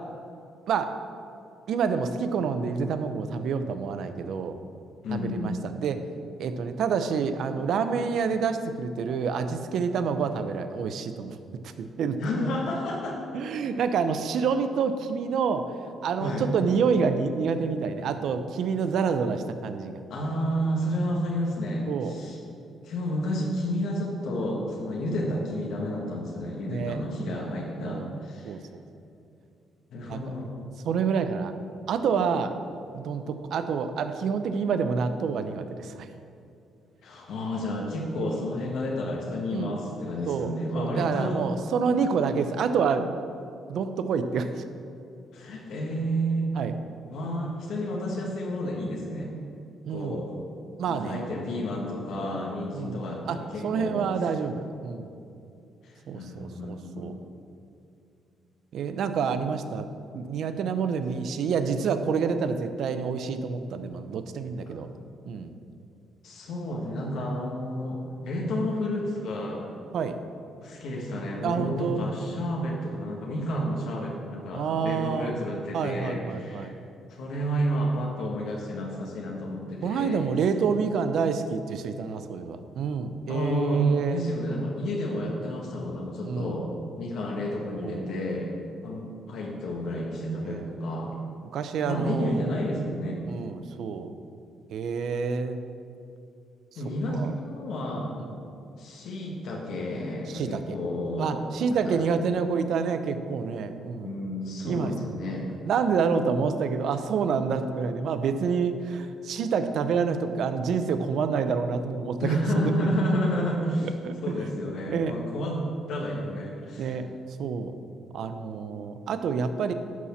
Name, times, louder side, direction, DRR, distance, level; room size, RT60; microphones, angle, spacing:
voice 1, 0.7-1.0 1.7-4.6 5.1-6.0 6.4-11.4 11.6-12.2 13.3-15.7 16.0-20.0 21.9-22.1 26.7-27.0 27.3-28.1 28.4-28.6 30.1-30.3 30.8-31.5 31.9-32.6 32.9-36.1 39.5-39.8 40.3-43.2 43.7-44.5 46.5-46.7 49.8-50.2 50.8-51.2 52.7-53.4 53.6-55.1 56.1-57.2 58.7-59.9 60.1-64.9 65.3-65.5 69.9-70.2 71.4-72.0 74.5-75.4 75.7-76.7 79.8-84.2 86.2-86.6 87.8-88.1 90.4-90.7 91.5-92.5 93.2-94.1 94.7-95.6 97.1-97.3 98.2-98.4 100.3-100.8 101.2-104.1 104.6-105.3 105.6-112.3 112.6-112.7 113.8-114.4 114.9-115.2 116.8-117.1 117.4-117.7 118.1-119.7, right 6 dB, 70° right, 9 dB, 0.6 m, -28 dB
voice 2, 5.0-5.7 12.2-13.2 16.2-16.5 20.1-22.4 22.8-28.6 29.9-30.5 37.0-41.4 45.3-46.5 47.1-49.3 49.9-50.3 50.9-54.1 55.8-57.1 64.7-64.9 66.2-69.7 70.6-76.7 77.1-80.2 83.3-83.9 84.1-86.7 87.0-88.5 88.8-91.1 91.9-93.2 96.7-98.1 98.8-101.4 101.7-102.1 104.0-105.5 112.2-113.9 114.2-115.6 115.9-116.9, equal, 75° left, -2 dB, 1.6 m, -31 dB
11.0 x 4.3 x 7.1 m, 2.6 s
cardioid pair, 90°, 0 cm